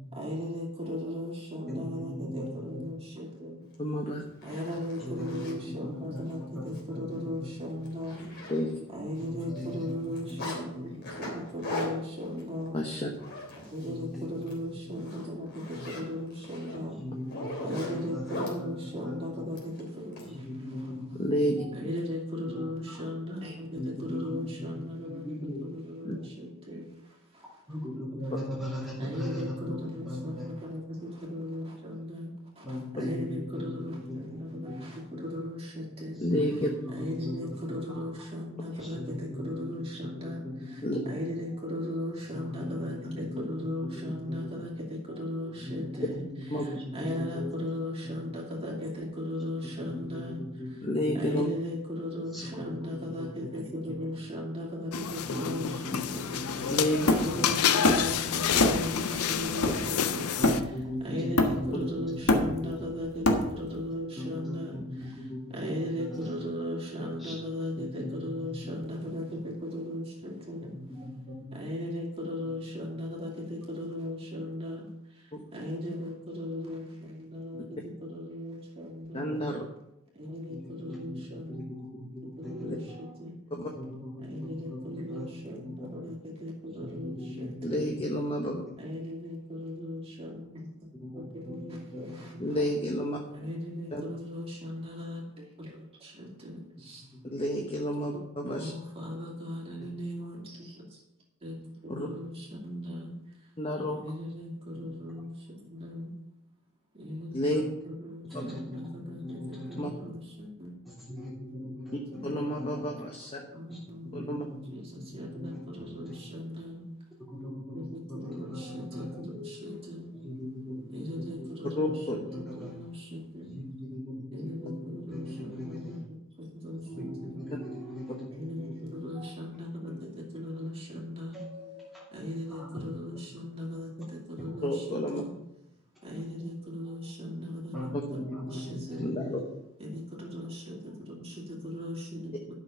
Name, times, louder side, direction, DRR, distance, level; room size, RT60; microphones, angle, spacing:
voice 1, 0.1-3.6 4.4-8.2 8.9-12.8 13.6-17.0 17.6-20.5 20.8-20.9 21.7-27.5 29.0-36.2 36.9-46.2 46.6-50.4 51.1-56.7 57.1-60.3 61.0-65.2 65.5-70.7 71.5-79.3 80.1-81.6 82.4-83.4 84.2-87.9 88.8-90.9 91.1-92.6 93.3-97.1 98.1-98.2 98.5-101.0 101.4-101.6 101.8-103.2 103.9-106.1 106.9-107.5 107.8-110.8 112.1-112.3 113.5-114.4 114.6-116.8 117.7-120.1 120.9-123.6 124.3-126.0 126.4-127.4 128.3-131.4 132.1-135.3 136.0-137.8 138.1-138.2 138.5-139.0 139.8-142.5, left 1 dB, 25° right, -3 dB, 2.6 m, -38 dB
voice 2, 1.7-2.8 5.0-6.6 6.9-7.5 7.8-7.9 9.1-10.0 10.7-10.8 11.2-11.3 13.8-14.6 15.7-15.9 17.0-18.7 19.0-19.4 20.3-21.7 22.5-23.0 23.7-25.7 26.1-26.3 27.7-30.5 32.6-34.2 34.5-34.8 35.1-35.3 36.1-38.1 38.8-40.1 40.4-40.5 40.8-41.3 42.3-43.6 43.8-44.7 45.1-47.5 48.0-48.3 49.9-50.7 51.0-51.5 52.2-53.5 53.8-54.0 55.2-57.7 60.4-62.9 64.2-66.3 67.2-67.3 67.8-68.6 69.0-69.4 70.7-71.6 72.4-72.5 79.3-79.4 80.5-83.2 83.7-85.9 86.8-87.5 90.9-92.3 99.8-99.9 107.5-107.7 108.3-110.0 110.8-113.0 113.3-113.4 113.7-113.8 114.0-116.2 117.2-119.8 120.1-121.9 122.3-122.8 123.4-126.0 126.9-129.3 131.3-132.1 132.5-132.8 135.9-136.2 136.8-136.9 137.7-139.3, left 1 dB, ahead, -9 dB, 2.5 m, -40 dB
Zipper (clothing), 3.7-3.8 4.3-5.6 6.2-6.3 6.7-6.8 7.2-7.3 7.6-8.9 9.2-10.6 11.0-14.0 14.3-14.6 14.9-18.6 19.6-20.3, left 1 dB, 50° left, 3.5 m, -40 dB
voice 3, 3.8-4.2 8.5-8.7 12.7-13.1 21.2-21.6 26.0-26.2 36.2-36.7 40.8-41.0 46.5-46.7 50.8-51.5 56.7-57.0 75.3-75.4 79.1-79.6 82.6-82.8 83.5-83.7 87.6-88.6 92.4-93.2 93.9-94.0 97.3-98.7 101.9-102.1 103.6-104.0 107.3-107.6 108.3-108.5 109.8-109.9 112.2-113.4 114.1-114.4 121.8-122.2 127.5-127.6 134.6-135.2 139.0-139.4, equal, 25° left, 1 dB, 1.1 m, -30 dB
sound 1, 54.9-60.6, left 8 dB, 85° left, 0.6 m, -29 dB
Hammer, 57.1-58.2 58.6-58.9 59.3-60.9 61.4-61.8 62.1-63.8, left 1 dB, 70° left, 1.5 m, -26 dB
12.0 x 6.6 x 5.8 m, 0.87 s
head